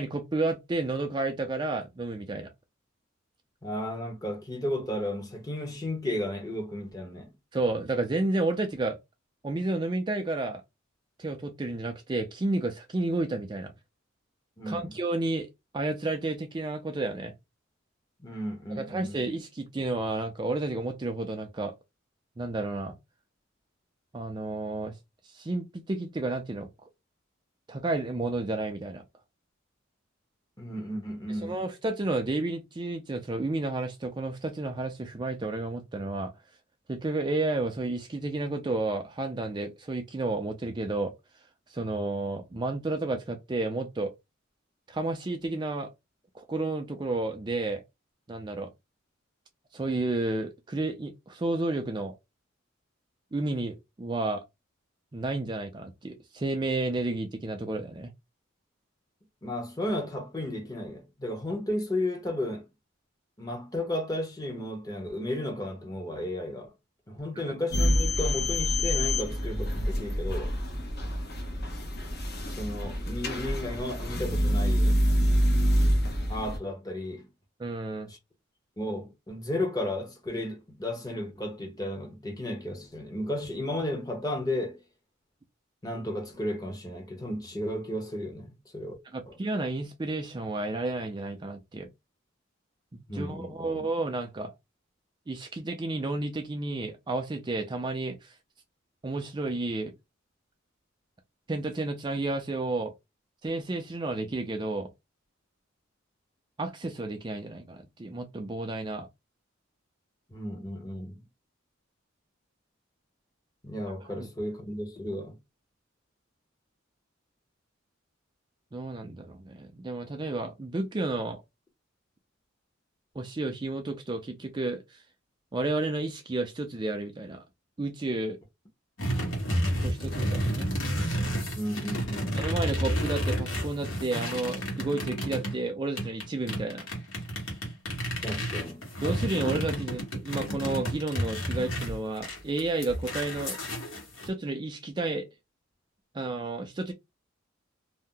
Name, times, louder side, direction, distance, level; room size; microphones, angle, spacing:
voice 1, 0.0-2.5 7.5-9.0 9.4-10.6 11.2-13.7 14.7-15.5 15.7-17.3 18.8-21.7 22.4-22.9 24.1-24.9 25.2-26.7 27.7-29.0 31.3-36.3 36.9-41.1 41.7-44.1 44.9-45.9 46.3-47.8 48.3-48.7 49.7-52.1 53.3-54.4 55.1-58.1 67.5-67.6 77.6-78.1 89.1-91.9 92.9-94.5 95.3-98.4 99.0-99.9 101.5-102.9 103.4-104.9 106.6-109.1 113.9-114.0 118.7-121.4 123.2-125.0 125.5-127.4 127.8-128.4 129.8-130.7 132.4-136.9 139.0-143.6 144.2-145.3 146.1-146.9, right 2 dB, 25° right, 0.4 m, -31 dB
voice 2, 3.6-7.3 14.6-15.0 18.2-19.2 30.6-31.6 59.4-62.7 63.4-66.7 67.1-70.6 72.6-75.1 76.3-77.3 78.8-84.8 85.8-88.9 89.3-89.4 93.1-93.9 110.3-111.2 113.6-115.4 131.5-132.4 138.2-138.9, left 1 dB, 20° left, 0.8 m, -34 dB
sound 1, 67.7-76.6, equal, 55° left, 0.9 m, -26 dB
sound 2, 129.0-135.6 136.0-144.3, equal, 75° left, 1.3 m, -31 dB
2.7 x 2.1 x 3.6 m
head